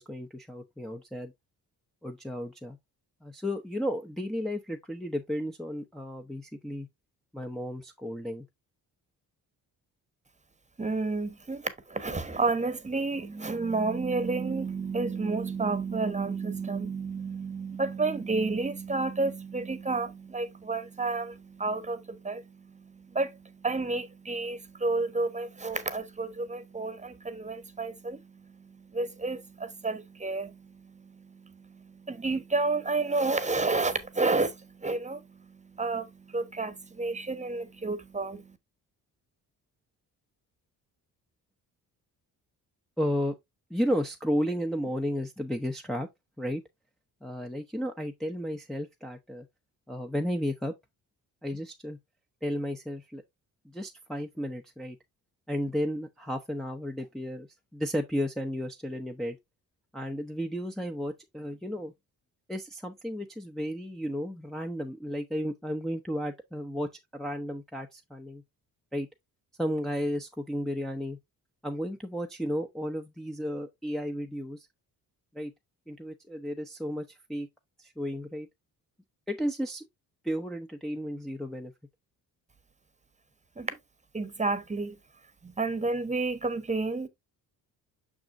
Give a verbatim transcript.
going to shout me out, Zad, Urja, Urja. Uh, so, you know, daily life literally depends on uh, basically my mom's scolding. Hmm. Honestly, mom yelling is most powerful alarm system. But my daily start is pretty calm, like once I am out of the bed. But I make tea, scroll through my phone, I scroll through my phone and convince myself this is a self-care. But deep down, I know it's just, you know, a procrastination in a cute form. Uh, you know, scrolling in the morning is the biggest trap, right? Uh, like, you know, I tell myself that uh, uh, when I wake up, I just uh, tell myself like, just five minutes, right? And then half an hour disappears, disappears, and you're still in your bed. And the videos I watch, uh, you know, is something which is very, you know, random. Like I'm, I'm going to at, uh, watch random cats running, right? Some guy is cooking biryani. I'm going to watch, you know, all of these uh, A I videos, right? Into which uh, there is so much fake showing, right? It is just pure entertainment, zero benefit. Exactly. And then we complain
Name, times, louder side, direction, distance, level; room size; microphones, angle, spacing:
voice 1, 0.0-1.3 2.0-2.8 3.2-6.9 7.3-8.5 43.0-43.3 43.7-46.1 46.4-46.6 47.2-49.5 49.9-50.7 51.4-52.0 52.4-53.2 53.6-55.0 55.5-59.4 59.9-61.9 62.5-68.4 68.9-69.1 69.6-71.2 71.6-74.7 75.3-75.5 75.9-77.5 77.8-78.5 79.3-79.9 80.2-81.7, equal, ahead, 0.8 m, -33 dB
voice 2, 10.8-38.6 83.6-83.8 84.1-85.0 85.4-87.1, right 3 dB, 20° right, 1.1 m, -31 dB
6.2 x 6.1 x 2.5 m
cardioid pair, 85°, 37 cm